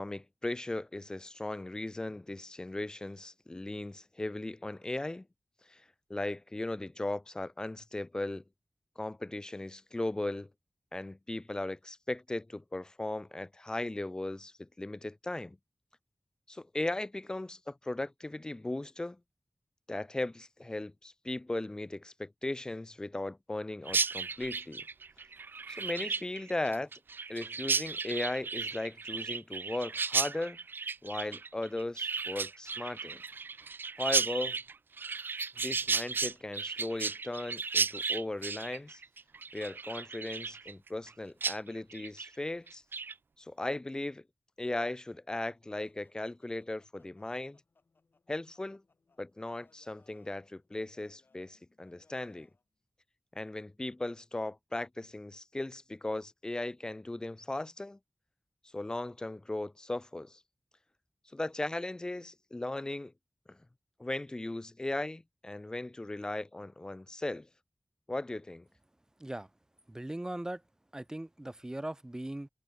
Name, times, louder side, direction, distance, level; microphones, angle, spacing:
voice 1, 0.0-5.3 5.7-5.8 6.1-8.4 9.0-10.5 10.9-15.6 16.5-19.2 19.9-24.8 25.7-26.9 27.3-30.6 31.0-33.2 34.0-34.6 35.6-39.0 39.5-42.8 43.4-44.2 44.6-47.6 48.3-48.8 49.2-52.5 53.3-58.0 58.7-60.4 61.3-63.1 63.5-63.6 64.0-67.5 68.1-68.7, left 2 dB, 20° left, 0.4 m, -37 dB
Chirp tweet, 23.9-41.1 41.4-41.6 41.9-42.3 42.7-43.1, right 4 dB, 70° right, 0.5 m, -34 dB
sound 1, 45.8-52.6, left 4 dB, 65° left, 4.2 m, -70 dB
voice 2, 69.2-69.5 69.9-70.6 70.9-72.5, right 1 dB, 15° right, 0.8 m, -39 dB
wide cardioid pair, 90°, 4 cm